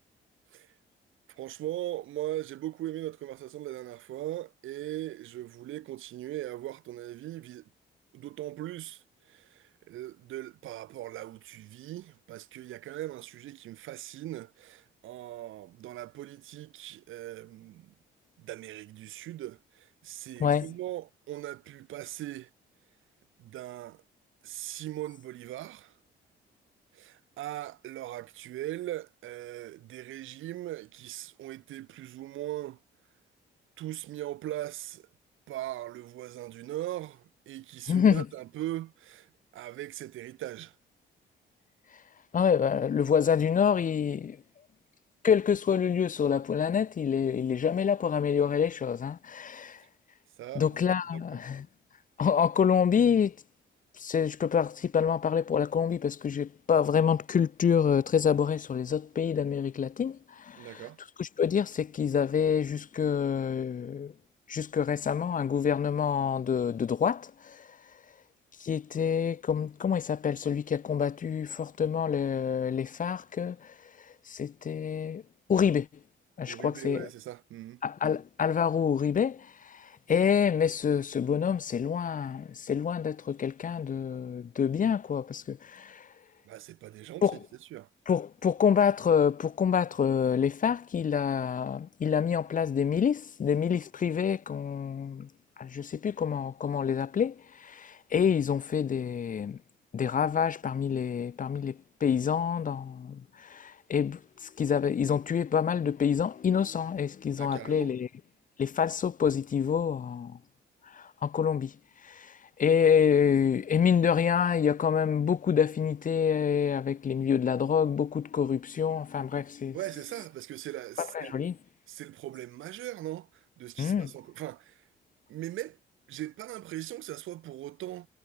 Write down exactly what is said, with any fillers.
Franchement, moi j'ai beaucoup aimé notre conversation de la dernière fois et je voulais continuer à avoir ton avis, vis- d'autant plus euh, de, par rapport là où tu vis, parce qu'il y a quand même un sujet qui me fascine en- dans la politique euh, d'Amérique du Sud, c'est Ouais, comment on a pu passer d'un Simone Bolivar à l'heure actuelle euh, des régimes qui s- ont été plus ou moins tous mis en place par le voisin du Nord et qui se battent un peu avec cet héritage. Ah ouais, bah, le voisin du Nord, il- quel que soit le lieu sur la planète, il est, il est jamais là pour améliorer les choses, hein. Ça, Donc là, je suis d'accord. en, en Colombie, c'est- je peux principalement parler pour la Colombie parce que j'ai pas vraiment de culture euh, très abordée sur les autres pays d'Amérique latine. D'accord. Tout ce que je peux dire, c'est qu'ils avaient jusque, jusque récemment un gouvernement de, de droite qui était, comme, comment il s'appelle, celui qui a combattu fortement le- les FARC. C'était Uribe. Je crois que Uribe, c'est ouais, c'est ça. Mhm. Al- Alvaro Uribe. Et, mais ce, ce bonhomme, c'est loin, c'est loin d'être quelqu'un de, de bien, quoi. Parce que Bah, c'est pas des gentils, pour, c'est sûr. pour, pour combattre, pour combattre euh, les FARC, il a, il a mis en place des milices, des milices privées qu'on, ah, je sais plus comment, comment les appeler. Et ils ont fait des, des ravages parmi les, parmi les paysans dans, et ce qu'ils avaient, ils ont tué pas mal de paysans innocents, et ce qu'ils Ah, ont appelé carrément. les, les falsos positivos en, en Colombie. Et, et mine de rien, il y a quand même beaucoup d'affinités avec les milieux de la drogue, beaucoup de corruption. Enfin bref, c'est Ouais, c'est ça, parce que c'est la, pas très joli. c'est le problème majeur, non? De ce qui se Hmm. passe en... Co- Enfin, mais même, j'ai pas l'impression que ça soit pour autant.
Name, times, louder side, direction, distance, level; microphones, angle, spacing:
voice 1, 1.3-7.6 8.1-17.9 18.4-22.5 23.4-24.0 24.4-25.9 26.9-32.8 33.8-35.1 35.5-40.7 50.4-50.6 51.1-51.4 60.6-61.0 76.5-77.8 86.4-87.2 87.7-87.9 107.4-107.9 119.7-121.3 121.9-124.8 125.3-125.8 126.1-128.1, right 14 dB, 85° right, 3.3 m, -40 dB
voice 2, 37.9-38.3 42.3-44.4 45.2-49.8 50.5-51.7 52.2-53.3 54.0-60.8 61.2-64.1 64.5-67.6 68.6-73.6 74.3-75.2 75.5-75.9 76.4-77.1 77.8-86.1 87.2-87.4 88.1-95.3 95.6-97.3 97.6-99.6 99.9-108.1 108.6-110.4 110.9-111.7 112.0-112.3 112.6-119.8 121.0-121.5 123.8-124.1, left 7 dB, 40° left, 0.9 m, -27 dB
cardioid pair, 90°, 20 cm